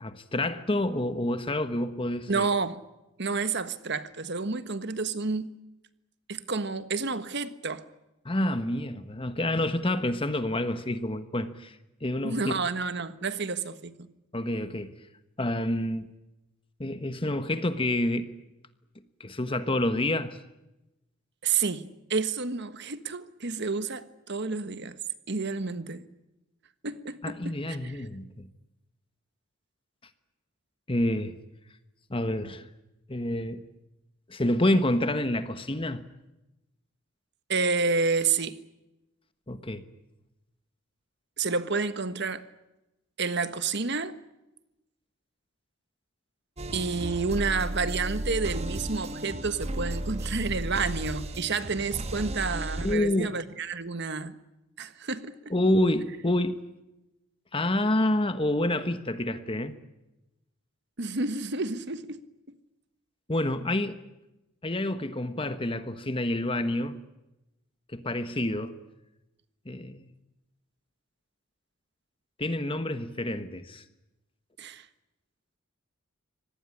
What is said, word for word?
abstracto o, o es algo que vos podés... eh, No, no es abstracto, es algo muy concreto, es un, es como, es un objeto. Ah, mierda. Ok, ah, no, yo estaba pensando como algo así, como, bueno, eh, un objeto. No, no, no, no es filosófico. Ok, ok. Am, eh, es un objeto que, que se usa todos los días. Sí, es un objeto que se usa todos los días, idealmente. Ah, idealmente. Eh, a ver. eh, ¿se lo puede encontrar en la cocina? Eh, sí, Ok. se lo puede encontrar en la cocina y una variante del mismo objeto se puede encontrar en el baño. Y ya tenés cuenta regresiva Uh, para tirar alguna. uy, uy. Ah, oh, buena pista tiraste, ¿eh? Bueno, hay, hay algo que comparte la cocina y el baño, que es parecido. Eh, tienen nombres diferentes.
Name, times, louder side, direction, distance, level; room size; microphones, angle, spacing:
voice 1, 0.0-2.5 8.2-11.7 12.0-12.5 14.3-14.9 15.4-16.1 16.8-18.3 19.2-20.4 27.2-28.5 30.9-31.4 32.1-32.7 33.1-33.6 34.3-36.0 39.5-39.8 52.8-53.4 55.5-56.6 57.5-59.8 63.3-64.0 64.6-67.0 67.9-68.8 69.6-70.1 72.4-73.8, left 1 dB, 25° left, 1.3 m, -28 dB
voice 2, 2.3-2.8 3.2-5.6 6.3-7.8 12.2-14.1 21.4-25.0 25.3-26.0 26.8-28.0 37.5-38.6 41.4-42.5 43.2-44.2 46.7-54.4 54.8-55.4 61.0-62.6 74.6-74.8, right 4 dB, 55° right, 1.4 m, -30 dB
sound 1, 46.6-53.0, right 1 dB, 30° right, 1.3 m, -34 dB
25.0 x 19.0 x 9.9 m
head